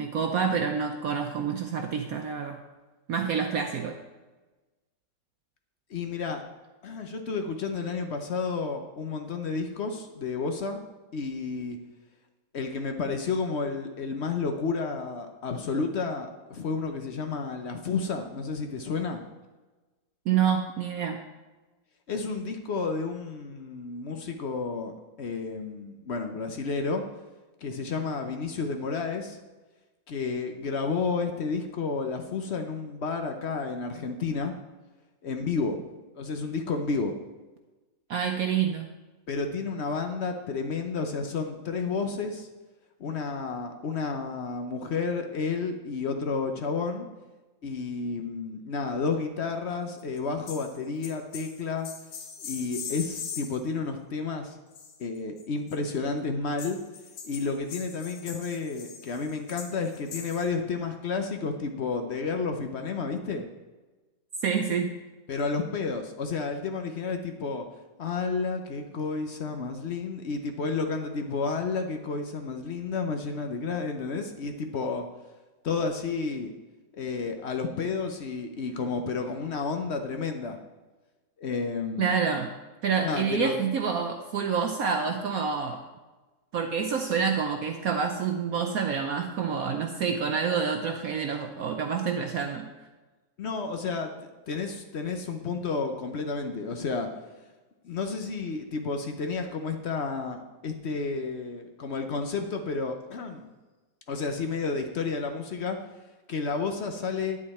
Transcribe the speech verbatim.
Me copa, pero no conozco muchos artistas, la verdad. Más que los clásicos. Y mira, yo estuve escuchando el año pasado un montón de discos de bossa y el que me pareció como el, el más locura absoluta fue uno que se llama La Fusa, no sé si te suena. No, ni idea. Es un disco de un músico, eh, bueno, brasilero, que se llama Vinicius de Moraes, que grabó este disco La Fusa en un bar acá en Argentina, en vivo. O sea, es un disco en vivo. Ay, qué lindo. Pero tiene una banda tremenda, o sea, son tres voces, una, una mujer, él y otro chabón, y nada, dos guitarras, eh, bajo, batería, tecla, y es tipo, tiene unos temas eh, impresionantes mal, y lo que tiene también que es re, que a mí me encanta es que tiene varios temas clásicos tipo The Girl of Ipanema, ¿viste? Sí, sí. Pero a los pedos, o sea, el tema original es tipo ala, qué cosa más linda, y tipo él lo canta tipo ala, qué cosa más linda, más llena de gracia, ¿entendés? Y es tipo todo así eh, a los pedos y, y como, pero como una onda tremenda. Eh, claro, pero ah, ¿y dirías que es tipo full bossa o es como...? Porque eso suena como que es capaz un bossa, pero más como, no sé, con algo de otro género, o capaz de flasheando. No, o sea, tenés, tenés un punto completamente, o sea, no sé si, tipo, si tenías como esta, este, como el concepto, pero, o sea, así medio de historia de la música, que la bossa sale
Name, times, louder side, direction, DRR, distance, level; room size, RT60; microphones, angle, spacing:
voice 1, 0.0-2.6 3.1-3.9 20.3-21.2 38.1-38.9 64.4-65.0 82.0-82.5 82.8-85.8 86.5-92.7, right 6 dB, 65° right, 5 dB, 1.0 m, -27 dB
voice 2, 5.9-6.4 6.8-10.8 11.1-11.8 12.5-19.2 22.1-24.9 25.2-27.0 27.6-29.4 30.1-34.5 35.2-35.8 36.2-37.2 39.3-42.5 43.0-47.1 47.6-51.9 52.4-54.6 55.0-56.8 57.2-63.4 65.3-67.7 68.0-75.1 75.6-76.5 76.9-80.6 81.4-82.1 83.0-83.6 93.4-97.1 97.8-103.5 104.1-105.8 106.3-107.4, left 4 dB, 60° left, 5 dB, 0.7 m, -31 dB
Indian Gungroos Ankle Bells Improv, 50.0-50.2 50.5-50.8 51.0-53.6 54.7-55.8 56.6-60.5, left 6 dB, 75° left, 1.6 m, -41 dB
9.9 x 8.5 x 4.2 m, 1.2 s
omnidirectional pair, 2.0 m